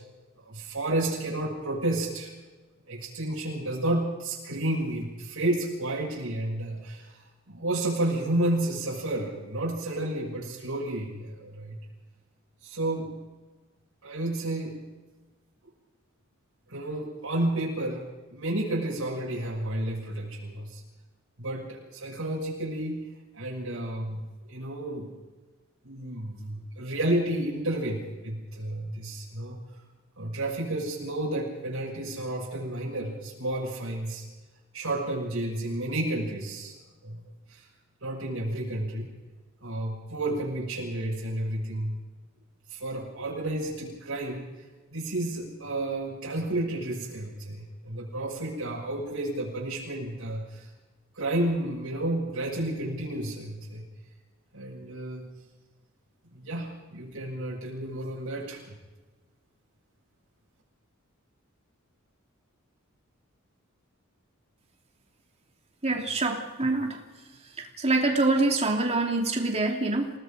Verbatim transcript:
A forest cannot protest. Extinction does not scream, it fades quietly, and uh, most of all, humans suffer not suddenly but slowly, uh, right? So, I would say, you know, on paper, many countries already have wildlife protection laws, but psychologically and uh, you know, mm, reality intervene with uh, this. You know, uh, traffickers know that penalties are often minor, small fines, short-term jails in many countries, not in every country. Uh, poor conviction rates and everything. For organized crime, this is a calculated risk, I would say. And the profit uh, outweighs the punishment. The crime, you know, gradually continues, I would say. And uh, yeah, you can uh, tell me more on that. Yeah, sure. Why not? So, like I told you, stronger law needs to be there, you know.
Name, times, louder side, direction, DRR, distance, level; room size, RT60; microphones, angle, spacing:
voice 1, 0.4-2.3 2.9-7.2 7.5-11.8 12.6-13.2 14.0-14.8 16.7-20.8 21.4-25.1 25.8-29.6 30.2-34.2 34.7-36.7 37.0-37.2 37.5-37.6 38.0-39.1 39.6-42.0 42.7-44.5 44.9-50.7 51.1-53.8 54.5-55.3 56.3-58.8, right 1 dB, 75° right, -5 dB, 6.2 m, -31 dB
voice 2, 65.8-67.0 67.6-70.1, right 2 dB, 30° right, 1 dB, 3.2 m, -25 dB
28.5 x 18.5 x 5.2 m, 1.2 s
head